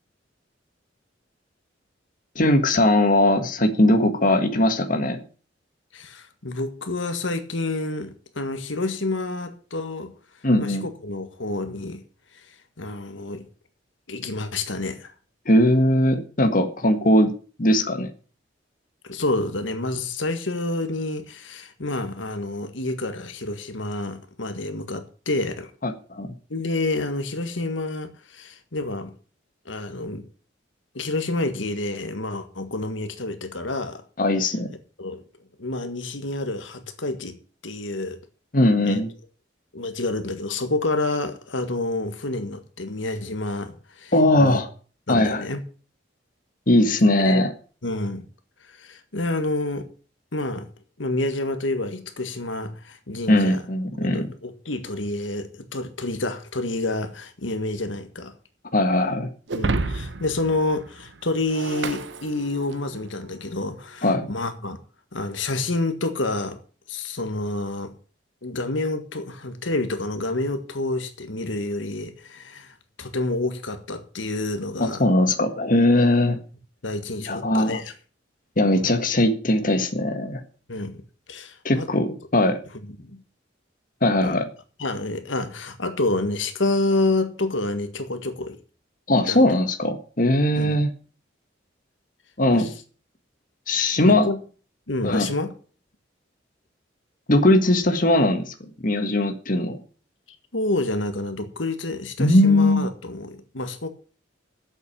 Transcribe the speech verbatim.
ジュンクさんは最近どこか行きましたかね？僕は最近、あの、広島と、まあ、四うん国の方に、あの、行きましたね。うん。へえ、なんか観光ですかね？そうだね。まず最初に、まあ、あの、家から広島まで向かって、はい。で、あの、広島では、あの、広島駅で、まあ、お好み焼き食べてから、あ、いいですね。えっと、まあ、西にある廿日市っていう、うんうえっと、ん。町があるんだけど、そこから、あの、船に乗って宮島に行っあたあ、んはいはい。だよね。いいですで、ね。うん。で、あの、まあ、まあ、宮島といえば厳島うんう神社、えっと、んうん。大きい鳥居、鳥、鳥居が、鳥居が有名じゃないか。はいはいうん。で、その鳥居をまず見たんだけど、はい。はまあ、あの写真とか、その、画面をと、テレビとかの画面を通して見るより、とても大きかったっていうのい。あ、そうがなんですか。へえ。第一印いや象だったね。ー、いや、めちゃくちゃ行ってみたいですね。うん。あ結構、と、はい。うん、はいはいはあ、あ、えあ、あとね、鹿とかがね、ちょこちょこいい。あ、そうなんいたんだよ。ですか。へうん。え。あの、です。向島、こう、うん、あ、はい。島独立した島なんですか、宮島っていうのは？そうじゃないかな。独立しうーた島だん。と思うよ。まあ、そう。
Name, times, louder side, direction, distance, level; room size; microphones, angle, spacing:
voice 1, 2.3-5.2 10.4-10.9 15.4-17.3 17.6-18.1 25.8-26.3 34.2-34.7 38.5-39.1 44.1-44.7 45.1-45.4 46.7-47.5 53.3-54.3 58.7-59.3 64.0-64.3 74.8-76.4 77.2-77.8 78.6-80.4 81.6-82.6 84.0-84.5 89.1-90.9 92.4-92.7 93.7-94.3 95.0-95.3 97.3-98.5 98.8-99.8 102.2-102.9, left 1 dB, 45° left, 1.7 m, -20 dB
voice 2, 5.9-10.1 10.6-12.0 12.3-13.5 14.1-15.1 19.0-25.7 26.5-29.2 29.7-30.3 30.9-34.0 35.0-35.2 35.6-37.4 37.6-38.2 38.9-39.0 39.7-44.6 45.1-45.6 47.2-47.4 47.8-48.3 48.6-49.9 50.3-50.7 51.0-53.7 54.0-58.3 59.5-64.8 65.1-66.6 66.9-68.0 68.4-75.0 76.8-77.9 78.8-78.9 80.7-81.0 81.3-81.8 83.0-83.2 84.2-84.4 84.8-88.6 89.3-89.4 90.6-90.8 92.5-92.7 94.0-94.4 94.9-95.5 100.5-103.9, left 2 dB, 90° left, 1.8 m, -28 dB
Shatter, 59.5-63.0, right 3 dB, 70° right, 1.0 m, -30 dB
8.4 x 8.0 x 8.8 m
head